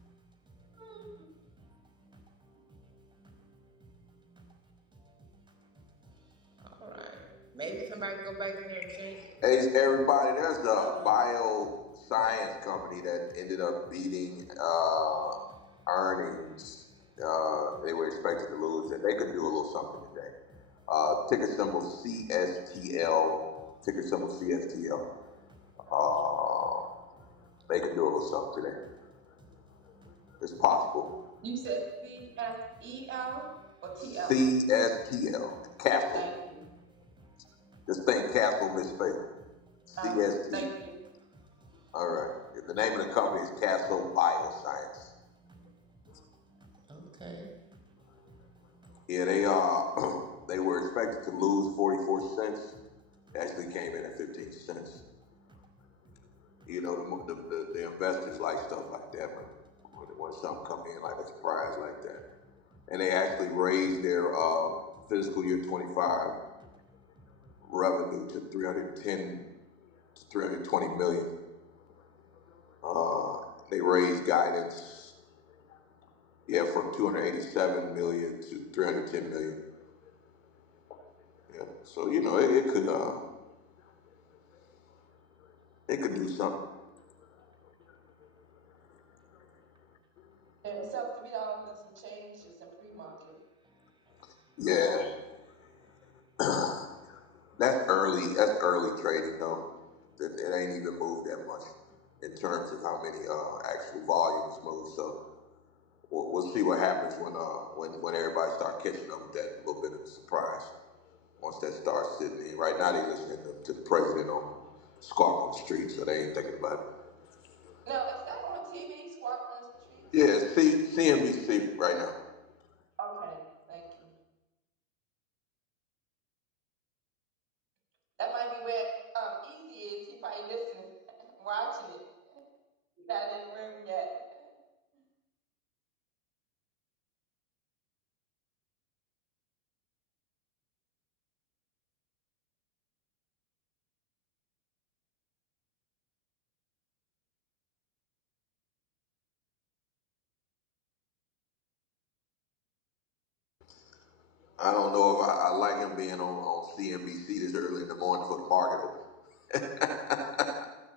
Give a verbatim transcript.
Maybe somebody go back in there and change it. Hey, everybody, there's a bioscience company that ended up beating uh, earnings. Uh, they were expected to lose, and they could do a little something today. Uh, ticker symbol C S T L. Ticker symbol C S T L. Uh, they could do a little something today. It's possible. You said C S E L or T L? C S T L. Castle. This thing Castle misspelled. C S T. Thank you. All right. The name of the company is Castle Bioscience. Okay. Yeah, they uh they were expected to lose forty-four cents. Actually came in at fifteen cents. You know, the the, the, the investors like stuff like that, but when, when something come in like a surprise like that, and they actually raised their uh, fiscal year twenty-five revenue to three hundred ten to three hundred twenty million. Uh, they raised guidance, yeah, from two hundred eighty-seven million to three hundred ten million. Yeah, so you know it, it could uh, it could do something. And it's up to be on some changes in pre-market. Yeah. That's early. That's early trading, though. It, it ain't even moved that much in terms of how many uh, actual volumes move. So we'll, we'll see what happens when uh, when when everybody starts catching up with that little bit of surprise. Once that starts sitting in. Right now, they're listening to, to the president on Squawk on the Street, so they ain't thinking about it. No, is that on T V? Squawk on the Street? Yeah, it's C- C N B C right now. Okay, thank you. That might be where um, Easy is. He probably listening, watching it. He's not in the room yet. I don't know if I, I like him being on, on C N B C this early in the morning for the market open.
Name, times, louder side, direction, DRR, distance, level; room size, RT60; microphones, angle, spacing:
voice 1, 6.6-9.3 10.8-11.1 45.5-45.7 46.9-47.5, right 2 dB, 10° right, 3 dB, 5.2 m, -41 dB
voice 2, 9.0-11.7 12.1-15.4 15.9-16.8 17.2-19.9 20.1-20.3 20.9-23.4 23.8-25.0 25.9-26.9 27.7-28.8 30.4-31.1 34.3-36.2 37.9-39.2 39.9-40.6 41.9-45.1 49.1-52.6 53.3-55.0 56.7-59.5 59.9-61.1 61.4-62.2 62.9-64.8 65.1-66.3 67.7-69.4 70.3-71.3 72.8-73.4 73.7-75.1 76.5-79.5 81.5-83.2 85.9-86.6 94.6-95.1 96.4-97.2 97.6-99.6 100.2-101.7 102.2-105.1 106.1-110.7 111.4-114.6 115.0-116.8 117.6-117.7 120.1-122.1 154.6-158.9 159.5-160.7, left 6 dB, 70° left, 7 dB, 4.4 m, -30 dB
voice 3, 31.4-33.4 33.8-34.3 36.1-36.6 40.0-40.3 40.5-41.0 90.6-93.3 117.9-120.1 123.0-123.4 123.7-124.1 128.2-130.9 131.4-132.0 132.3-132.4 133.1-134.5, right 5 dB, 30° right, 3 dB, 6.3 m, -37 dB
28.0 x 13.5 x 9.2 m, 1.0 s
hypercardioid pair, 125°, 40 cm